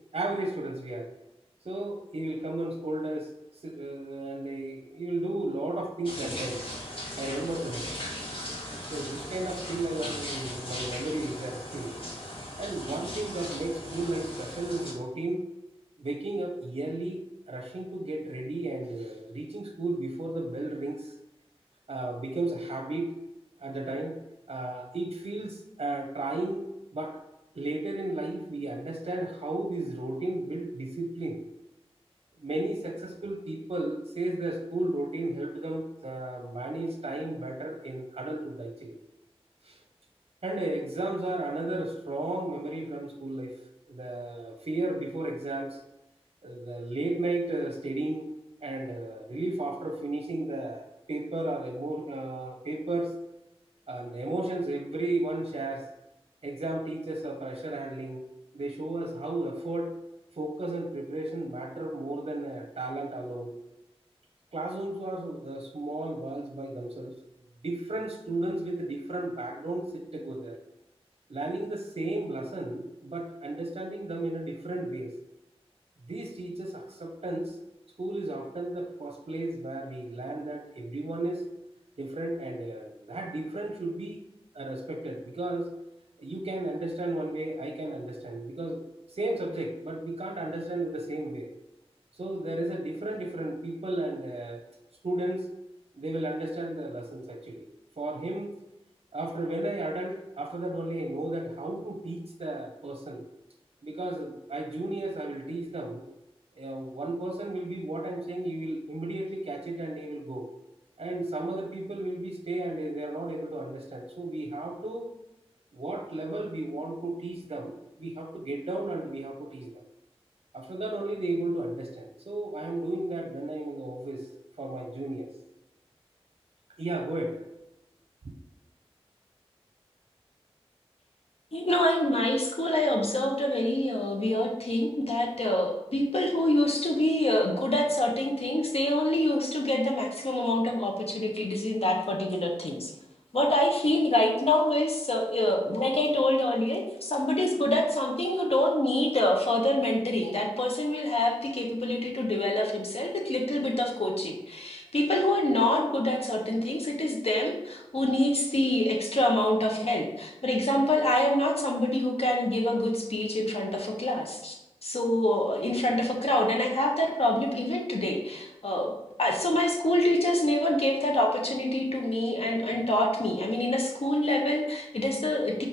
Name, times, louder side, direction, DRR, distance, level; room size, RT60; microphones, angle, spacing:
voice 1, 0.1-1.1 1.6-3.3 3.6-6.6 7.2-8.0 8.9-11.9 12.6-15.4 16.0-17.2 17.5-21.1 21.9-23.1 23.6-24.2 24.5-26.6 26.9-27.2 27.5-31.4 32.4-38.9 39.6-39.8 40.4-43.5 43.9-45.8 46.4-48.3 48.6-53.1 53.9-55.8 56.4-58.2 58.5-59.9 60.4-63.5 64.5-67.1 67.6-70.6 71.3-75.1 76.1-77.6 78.0-81.4 82.0-84.2 84.5-85.7 86.2-88.8 89.1-91.5 92.1-94.6 95.0-95.5 95.9-97.6 98.0-98.5 99.1-103.2 103.8-106.0 106.6-110.5 111.0-115.1 115.7-117.7 118.0-119.8 120.5-124.3 124.6-125.3 126.8-127.4 128.2-128.3, right 2 dB, 70° right, 2 dB, 0.8 m, -34 dB
sound 1, 6.0-14.9, left 1 dB, 55° left, 1.8 m, -38 dB
voice 2, 131.5-142.9 143.3-164.6 164.8-175.7, left 1 dB, 70° left, 0 dB, 1.2 m, -26 dB
6.1 x 3.6 x 4.5 m, 0.93 s
wide cardioid pair, 50°, 10 cm